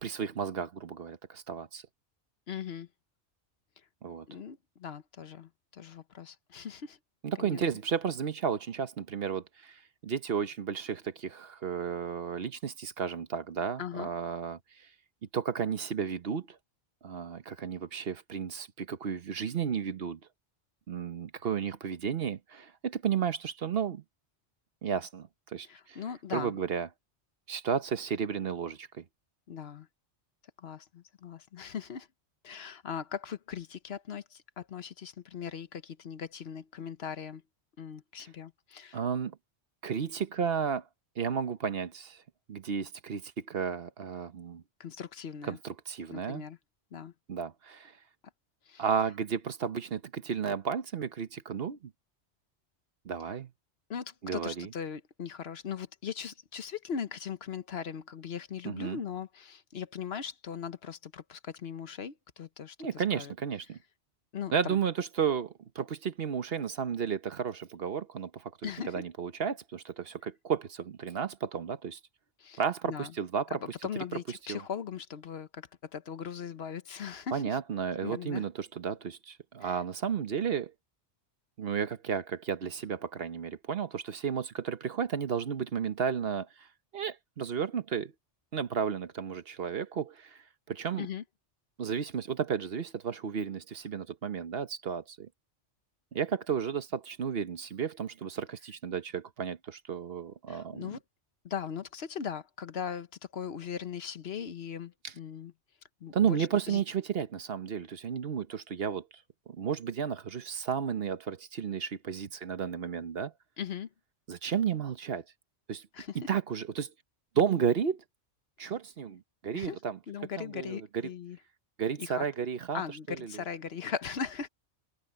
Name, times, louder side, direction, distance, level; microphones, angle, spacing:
voice 1, 0.0-1.8 4.0-4.2 7.2-14.9 15.3-16.6 17.0-20.2 20.9-24.0 24.8-26.0 26.3-26.9 27.5-29.0 38.9-39.4 39.8-40.8 41.2-42.2 42.5-44.6 45.4-46.4 47.3-47.9 48.8-51.8 53.0-53.5 54.2-54.7 58.6-59.0 62.8-63.8 64.5-72.0 72.6-73.6 74.1-74.2 74.5-74.6 77.3-80.7 81.6-86.7 86.9-88.1 88.5-91.1 91.8-95.3 96.1-100.9 105.0-105.1 106.1-109.1 109.5-113.3 114.3-115.2 115.7-115.8 116.1-116.9 117.3-118.0 118.6-120.0 120.4-121.1 121.8-122.8 123.1-123.3, right 7 dB, 60° right, 1.1 m, -33 dB
voice 2, 2.5-2.9 4.3-7.0 7.4-7.6 13.8-14.1 25.6-26.6 29.5-29.9 30.6-32.1 32.4-37.4 37.8-39.0 44.8-45.6 46.1-46.6 46.9-47.1 48.7-48.8 53.9-63.3 64.3-64.8 68.6-68.9 72.4-72.6 72.8-73.1 73.5-77.6 78.0-78.4 79.6-79.8 91.0-91.2 100.5-101.0 101.4-103.1 103.3-105.5 106.0-106.4 106.7-106.8 113.6-113.9 115.9-116.2 119.5-119.8 120.1-121.4 122.0-122.3 122.7-124.5, left 7 dB, 65° left, 1.1 m, -39 dB
omnidirectional pair, 1.2 m